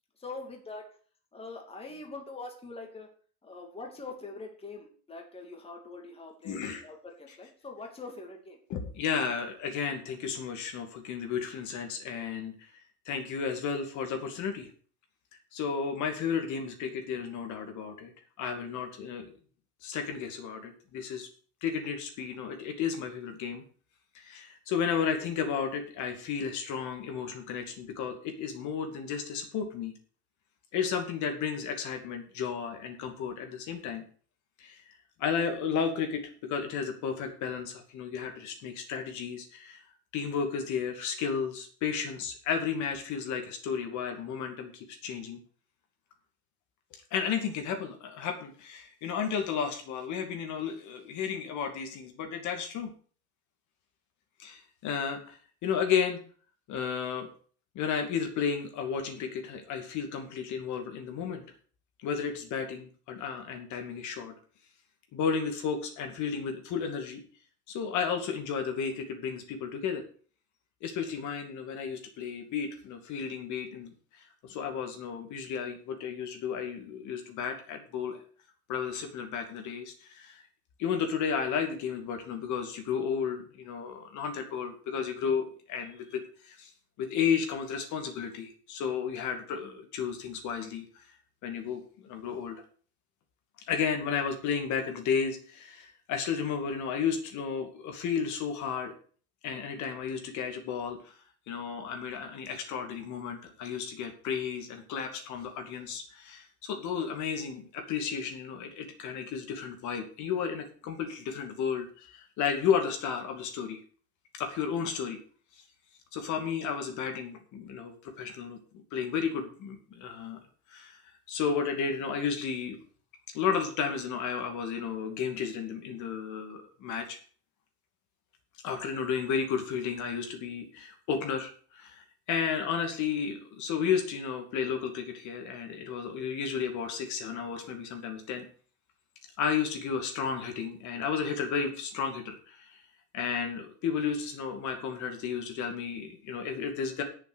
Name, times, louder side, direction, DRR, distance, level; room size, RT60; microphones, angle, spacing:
voice 1, 0.2-0.8 1.3-3.1 3.4-8.6, left 3 dB, 15° left, 2 dB, 2.6 m, -43 dB
voice 2, 6.4-6.8 8.7-12.7 13.1-14.7 15.5-18.1 18.4-19.3 19.8-21.3 21.6-23.6 24.1-29.9 30.7-34.0 34.6-34.8 35.2-39.8 40.1-45.4 46.9-52.9 54.4-56.2 56.7-57.3 57.7-61.4 62.0-64.3 65.1-67.2 67.7-70.0 70.8-78.2 78.7-80.4 80.8-86.7 87.0-91.0 91.4-92.6 93.7-98.9 99.4-101.1 101.5-113.8 114.3-115.2 116.1-120.4 120.7-121.0 121.3-122.8 123.3-127.2 128.6-138.5 139.4-142.8 143.1-147.0, left 6 dB, 55° left, 5 dB, 2.6 m, -33 dB
8.3 x 7.2 x 8.1 m, 0.43 s
supercardioid pair, 130°, 35 cm